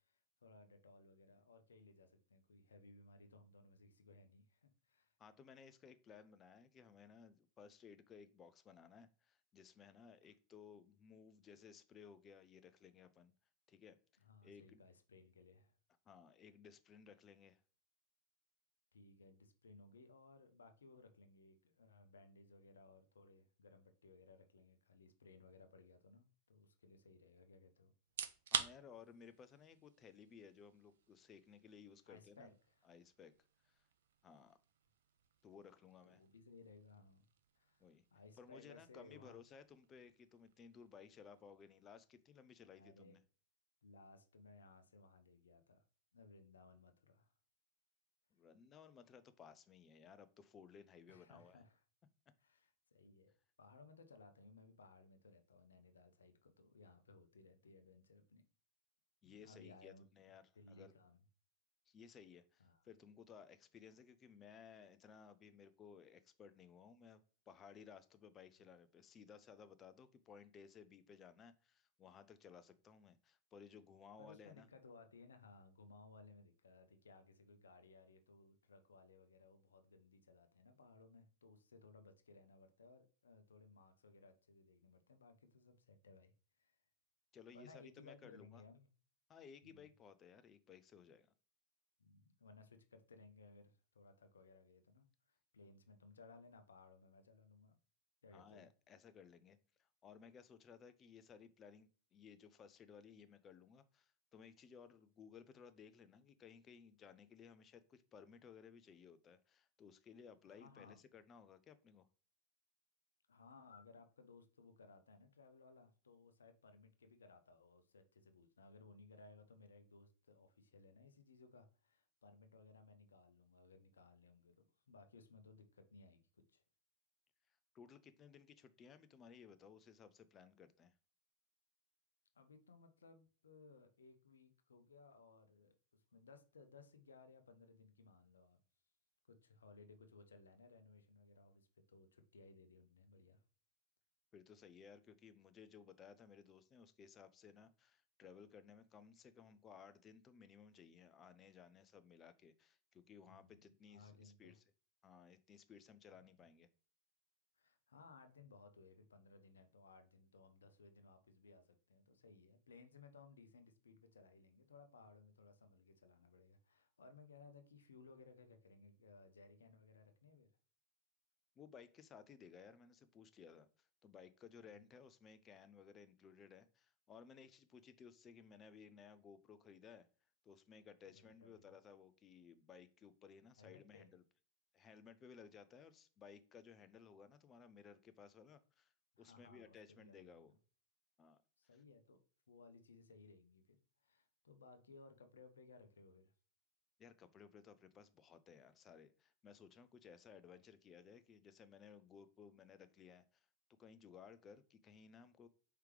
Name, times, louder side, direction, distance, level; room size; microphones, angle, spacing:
voice 1, 0.0-5.1 14.2-15.8 18.9-27.9 32.1-32.9 36.0-37.3 37.6-39.4 42.8-43.2 43.8-45.8 46.1-47.3 51.1-51.8 52.4-58.4 59.2-60.1 60.5-61.2 62.6-62.8 74.2-86.3 86.6-86.8 87.5-88.9 89.6-89.9 92.0-97.8 98.2-98.7 110.5-111.0 113.3-126.6 132.3-138.6 139.3-143.4 153.2-154.6 156.1-156.3 157.6-170.5 174.7-174.9 181.1-181.8 183.6-184.1 189.1-190.6 191.6-192.2 192.5-193.8 194.0-196.3, left 4 dB, 85° left, 0.6 m, -62 dB
voice 2, 5.2-13.3 13.7-14.0 14.4-14.8 16.1-17.6 28.5-32.5 32.8-33.3 33.6-33.8 34.2-34.6 35.4-36.2 37.8-38.0 38.4-43.2 48.3-51.6 59.2-60.9 61.9-67.2 67.5-74.6 87.3-88.6 89.3-91.3 98.3-99.6 100.0-112.1 127.7-130.9 144.3-154.6 155.0-156.7 171.6-180.1 180.4-184.2 184.7-188.9 189.2-190.5 191.2-191.4 197.0-203.5 203.8-205.5, left 7 dB, 30° left, 0.5 m, -60 dB
sound 1, 28.0-42.9, right 8 dB, 70° right, 0.4 m, -51 dB
4.7 x 3.4 x 3.2 m
hypercardioid pair, 100°, 0 cm